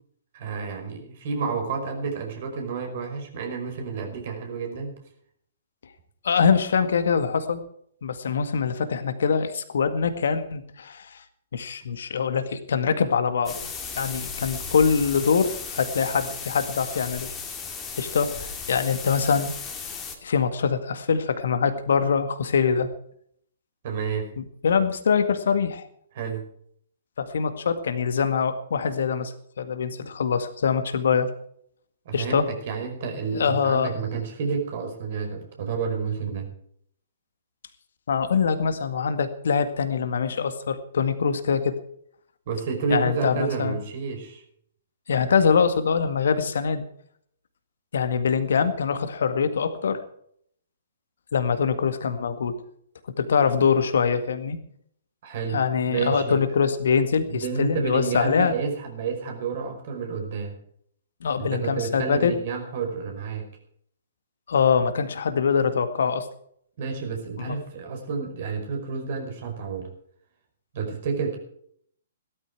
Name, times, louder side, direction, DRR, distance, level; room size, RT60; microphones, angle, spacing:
voice 1, 0.3-4.9 23.8-24.4 26.1-26.5 32.1-36.5 42.5-44.4 55.2-56.4 57.3-60.6 61.4-63.5 66.8-69.9 70.7-71.4, right 5 dB, 45° right, 4 dB, 5.1 m, -30 dB
voice 2, 6.2-7.6 8.0-11.2 11.5-17.3 18.0-19.5 20.2-22.9 24.4-25.9 27.2-31.3 32.1-32.5 33.3-34.0 38.1-41.8 42.9-43.8 45.1-46.9 47.9-50.0 51.3-52.5 53.2-54.6 55.5-58.5 61.2-62.3 64.5-66.3 67.4-67.5, left 6 dB, 60° left, 10 dB, 1.9 m, -24 dB
sound 1, 13.5-20.2, left 5 dB, 15° left, 2.6 m, -35 dB
16.5 x 13.0 x 4.8 m, 0.65 s
figure-of-eight pair, 120°, 0 cm